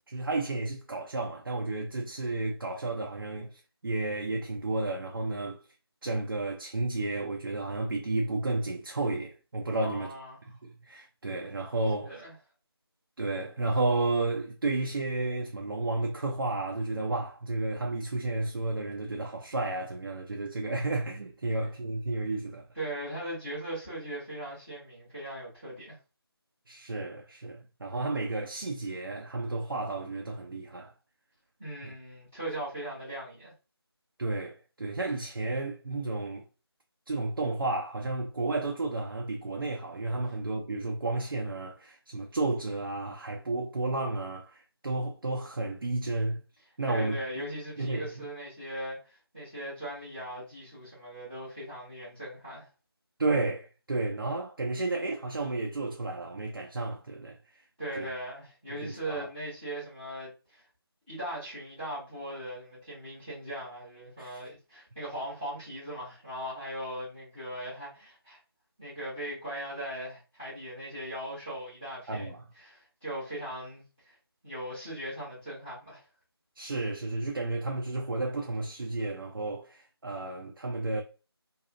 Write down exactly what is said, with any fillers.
就是他以前也是搞笑嘛，但我觉得这次搞笑的好像也也挺多的。然后呢，整个情节我觉得好像比第一部更紧凑一点。我不知道你们啊，对，然后是，对，然后对一些什么龙王的刻画啊，都觉得哇，这个他们一出现，所有的人都觉得好帅啊，怎么样的？觉得这个挺有挺挺有意思的。对，他的角色设计的非常鲜明，非常有特点。是是，然后他每个细节他们都画到，我觉得都很厉害。嗯，特效非常的亮眼。对对，像以前那种这种动画，好像国外都做的好像比国内好，因为他们很多，比如说光线啊、什么皱褶啊、海波波浪啊，都都很逼真。那我们对对，尤其是皮克斯那些那些专利啊、技术什么的都非常令人震撼。对对，然后感觉现在哎，好像我们也做出来了，我们也赶上了，对不对？对对，尤其是挺超。那些什么一大群一大波的什么天兵天将啊，就是什么那个黄黄皮子嘛，然后还有那个还那个被关押在海底的那些妖兽一大片，啊，就非常有视觉上的震撼吧。是是是，就感觉他们就是活在不同的世界，然后呃，他们的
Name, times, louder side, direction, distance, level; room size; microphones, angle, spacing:
voice 1, 0.1-5.6 6.0-10.1 10.6-12.2 13.2-22.7 26.7-30.9 31.8-31.9 34.2-36.4 37.1-46.4 46.8-47.2 47.8-48.2 53.2-57.4 58.0-58.1 58.8-59.3 64.2-64.3 72.1-72.4 76.6-81.0, right 2 dB, 55° right, 0.5 m, -32 dB
voice 2, 9.8-10.4 12.0-12.3 22.7-26.0 31.6-33.5 46.9-52.7 57.8-60.6 61.1-68.4 68.8-74.1 74.4-76.0, right 1 dB, 5° right, 0.5 m, -39 dB
2.6 x 2.3 x 2.5 m
figure-of-eight pair, 165°, 14 cm